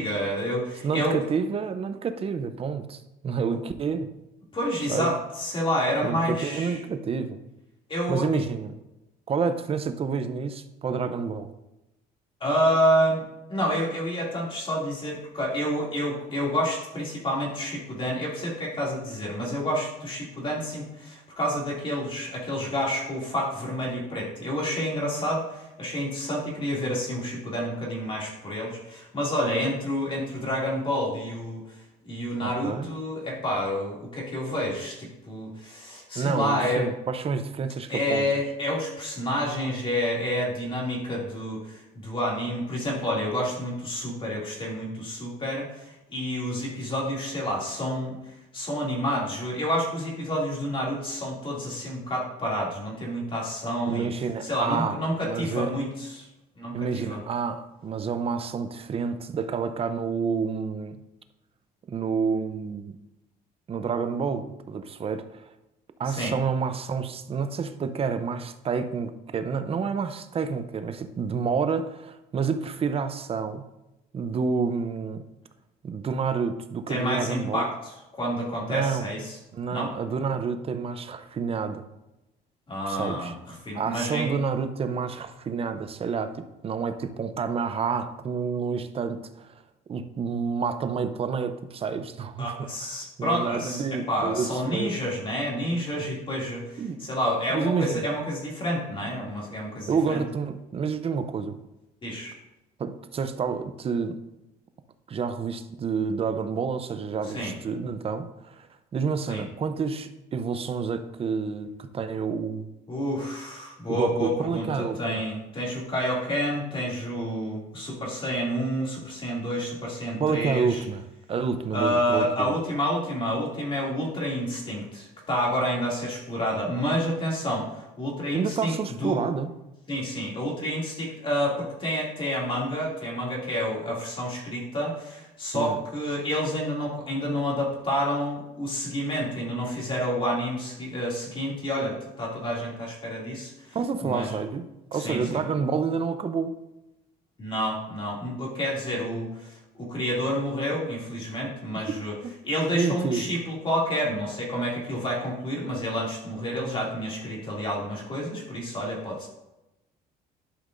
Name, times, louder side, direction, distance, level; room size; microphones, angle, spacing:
voice 1, 0.0-1.2 4.5-6.8 7.9-8.3 12.4-13.2 13.5-31.6 32.0-36.9 37.9-54.1 54.4-56.3 56.6-57.2 66.1-66.3 76.9-79.4 79.7-79.9 82.7-83.3 83.6-84.3 92.4-93.8 94.1-100.2 102.0-102.3 107.3-107.5 109.3-109.4 112.9-120.8 121.7-128.7 129.0-129.2 129.9-144.3 144.9-145.4 147.4-152.1 152.4-159.3, equal, 30° left, 2.5 m, -29 dB
voice 2, 0.8-4.1 4.9-5.1 6.0-7.4 8.1-8.8 9.3-11.5 32.4-32.9 36.1-38.3 53.9-55.7 56.7-61.0 61.9-63.0 63.7-65.5 66.0-73.6 74.1-75.2 75.8-77.7 78.7-79.1 79.5-81.8 82.9-83.3 83.7-89.6 89.9-94.9 95.9-96.1 96.8-97.1 97.5-98.1 99.9-101.6 102.8-104.2 105.1-108.7 108.9-112.7 113.9-115.2 120.2-122.5 128.3-129.5 135.5-135.8 143.7-146.6 151.7-151.8 152.2-152.3 152.7-153.3, right 5 dB, 35° right, 0.6 m, -29 dB
11.5 x 5.5 x 2.6 m
cardioid pair, 110°, 17 cm